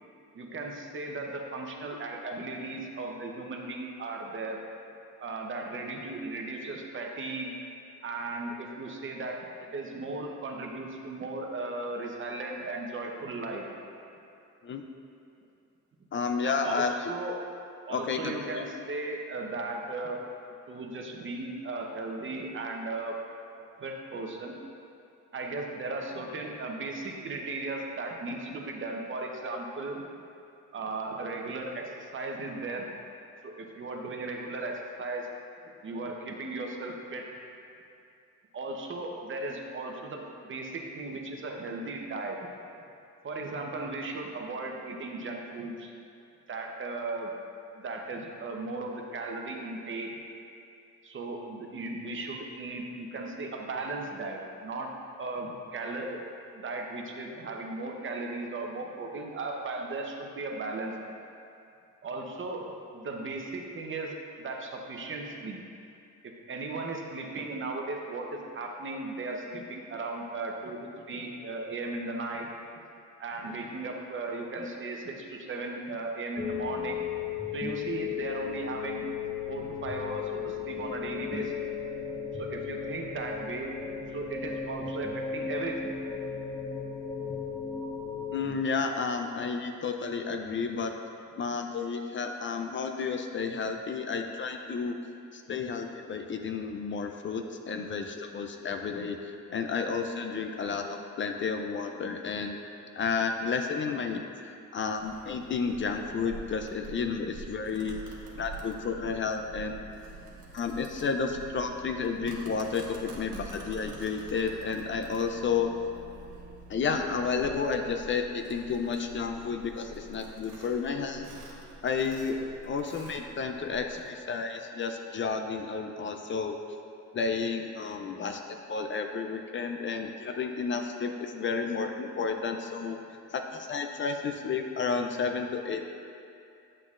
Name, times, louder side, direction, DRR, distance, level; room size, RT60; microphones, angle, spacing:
voice 1, 0.3-4.6 5.2-7.6 8.0-13.7 16.4-17.4 17.9-20.2 20.7-23.2 23.8-24.6 25.3-30.1 30.7-32.9 33.4-35.3 35.8-37.3 38.5-42.5 43.2-45.9 46.5-47.3 47.7-50.1 51.0-54.9 55.2-56.2 56.5-61.2 62.0-65.6 66.5-70.8 71.1-72.5 73.2-77.0 77.5-79.1 79.5-81.5 82.3-83.7 84.1-85.9, right 2 dB, 40° right, 1 dB, 0.8 m, -36 dB
voice 2, 16.1-17.1 17.9-18.7 88.3-90.9 91.4-95.0 95.3-102.6 102.9-108.0 108.4-109.8 110.5-115.7 116.7-121.3 121.8-126.6 127.1-133.0 133.3-135.8, left 5 dB, 40° left, 5 dB, 0.4 m, -31 dB
sound 1, 76.4-88.5, left 6 dB, 10° left, 0.7 m, -35 dB
Domestic sounds home sounds, 105.0-124.1, right 2 dB, 75° right, 1.3 m, -47 dB
8.8 x 6.2 x 2.4 m, 2.5 s
cardioid pair, 90°, 30 cm